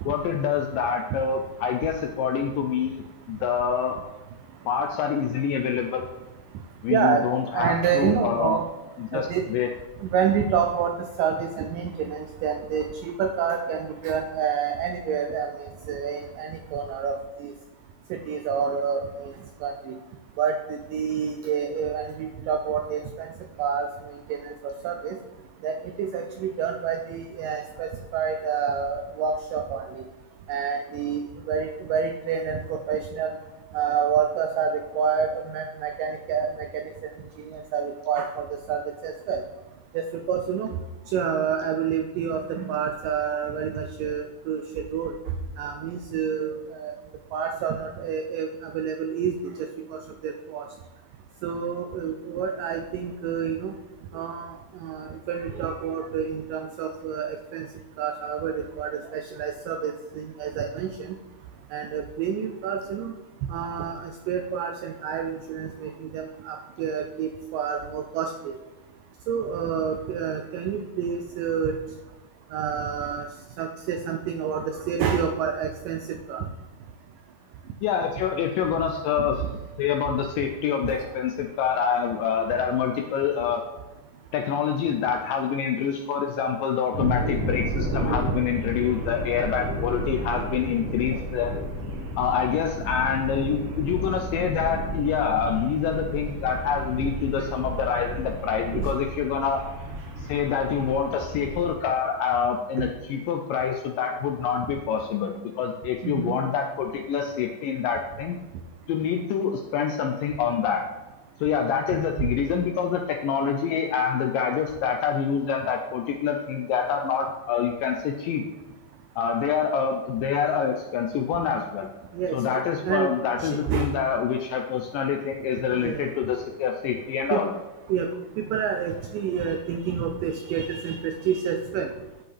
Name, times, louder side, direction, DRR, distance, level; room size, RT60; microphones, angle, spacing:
voice 1, 0.1-4.0 4.7-6.1 6.8-8.6 9.0-9.7 77.8-79.4 79.8-83.6 84.3-91.5 92.2-99.6 100.2-108.4 108.9-110.8 111.4-118.4 119.2-121.9 122.3-127.5, left 7 dB, 85° left, 3 dB, 2.0 m, -26 dB
voice 2, 6.9-7.3 7.5-8.7 9.1-9.5 10.0-17.5 18.1-19.3 19.6-20.0 20.4-23.3 23.6-25.2 25.6-30.1 30.5-33.4 33.7-39.4 39.9-40.8 41.1-45.2 45.6-47.0 47.3-50.7 51.4-53.7 54.1-57.7 58.0-61.2 61.7-63.1 63.5-68.6 69.3-71.8 72.5-73.3 73.6-76.5 79.2-79.5 80.8-81.1 98.7-98.9 102.8-102.9 104.6-104.7 106.0-106.4 112.2-112.3 122.1-124.0 125.7-126.2 127.3-127.5 127.9-131.9, right 7 dB, 90° right, 5 dB, 1.9 m, -28 dB
sound 1, 86.9-101.7, equal, 60° right, 3.0 m, -32 dB
12.0 x 6.3 x 3.4 m, 1.1 s
omnidirectional pair, 4.5 m